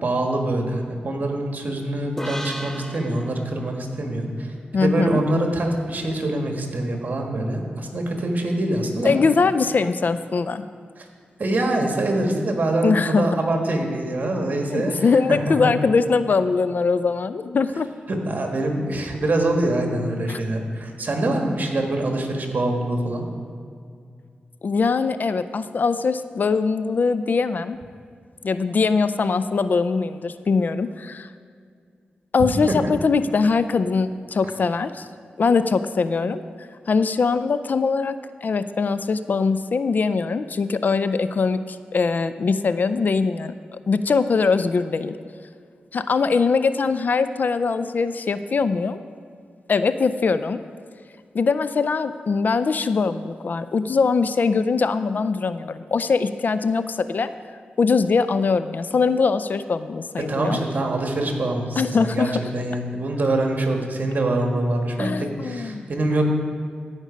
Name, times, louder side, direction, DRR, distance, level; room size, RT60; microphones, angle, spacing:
voice 1, 0.0-9.2 11.0-11.1 11.4-15.7 18.1-23.2 60.2-66.2, right 1 dB, 55° right, 2 dB, 1.6 m, -24 dB
sound 1, 2.2-5.6, left 1 dB, 10° left, 0.6 m, -37 dB
voice 2, 4.7-5.2 9.0-10.7 12.8-13.3 14.7-17.9 20.3-20.4 24.6-27.8 28.4-31.3 32.3-35.1 35.4-36.4 36.9-45.2 45.9-49.0 49.7-50.6 51.3-57.3 57.8-60.6 61.8-62.4 65.0-65.8, left 4 dB, 55° left, 12 dB, 0.4 m, -22 dB
15.5 x 5.2 x 5.2 m, 2.2 s
cardioid pair, 75°, 4 cm